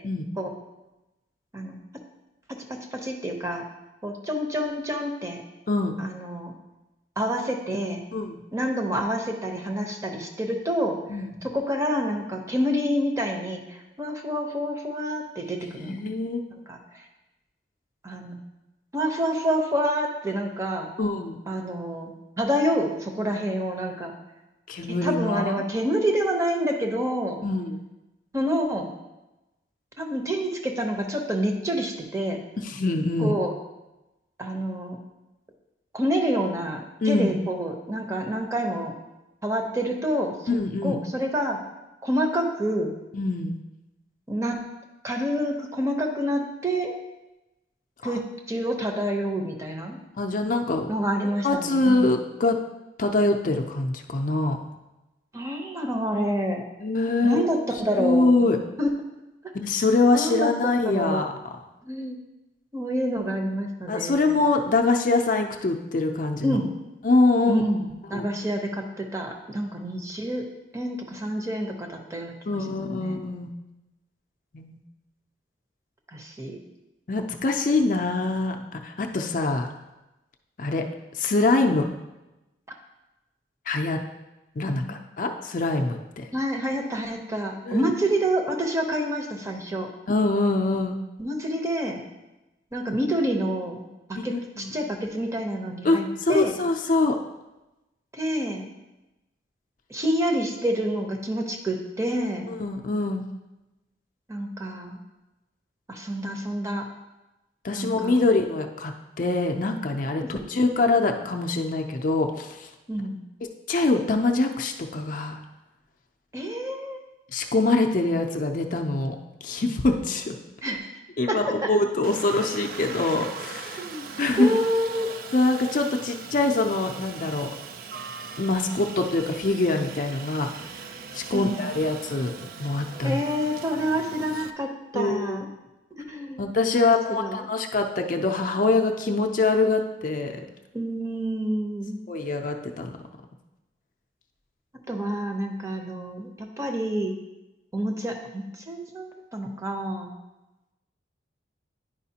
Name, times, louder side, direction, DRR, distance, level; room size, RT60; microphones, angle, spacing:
voice 1, 2.7-3.7 4.0-5.4 6.0-6.5 7.2-8.0 8.5-11.0 11.4-16.0 16.7-17.0 18.0-18.4 18.9-20.9 21.5-24.1 24.9-27.5 28.3-28.9 30.0-32.4 33.2-33.5 34.4-35.0 35.9-38.9 39.4-40.4 40.8-41.6 42.0-42.9 44.3-44.6 45.0-46.9 48.0-48.2 48.5-50.0 50.9-52.2 55.3-56.6 57.2-58.3 58.8-58.9 60.1-60.5 60.9-61.2 61.8-62.2 62.7-64.4 66.4-66.7 67.5-67.8 68.1-70.4 70.7-73.2 76.1-76.6 84.6-84.9 86.3-89.9 91.2-92.0 92.7-96.5 98.1-98.7 99.9-102.5 104.3-105.0 105.9-106.8 107.8-108.2 110.2-110.4 112.9-113.2 116.3-117.0 120.6-120.8 121.3-121.7 123.8-124.1 124.4-125.1 131.3-131.6 133.0-135.5 135.9-136.5 136.8-137.4 140.7-142.0 144.9-147.2 147.7-150.1, equal, 15° right, 3 dB, 0.7 m, -28 dB
voice 2, 5.7-6.0 8.1-8.4 11.1-11.3 15.7-16.4 21.0-21.5 24.7-25.5 27.4-27.8 32.6-33.4 37.0-37.4 40.5-41.0 43.1-43.6 48.0-48.2 50.2-50.9 51.2-52.6 53.0-54.6 56.8-57.4 58.0-58.6 59.5-61.4 63.9-66.6 67.0-67.6 68.1-68.3 72.5-73.5 74.5-74.8 77.1-78.6 78.8-79.7 80.6-80.9 81.1-81.9 83.7-84.0 84.6-86.3 87.7-87.9 90.1-91.0 94.1-94.7 95.8-97.2 102.5-103.3 107.6-112.7 113.7-115.4 117.3-119.2 119.4-120.4 121.2-123.8 124.2-124.6 125.3-127.5 128.4-130.5 131.1-133.2 134.9-135.4 136.4-140.4 142.1-142.9, left 3 dB, 45° left, 3 dB, 0.5 m, -24 dB
Aircraft, 122.0-134.5, right 5 dB, 50° right, 0.3 m, -40 dB
10.0 x 4.9 x 2.8 m, 1.0 s
head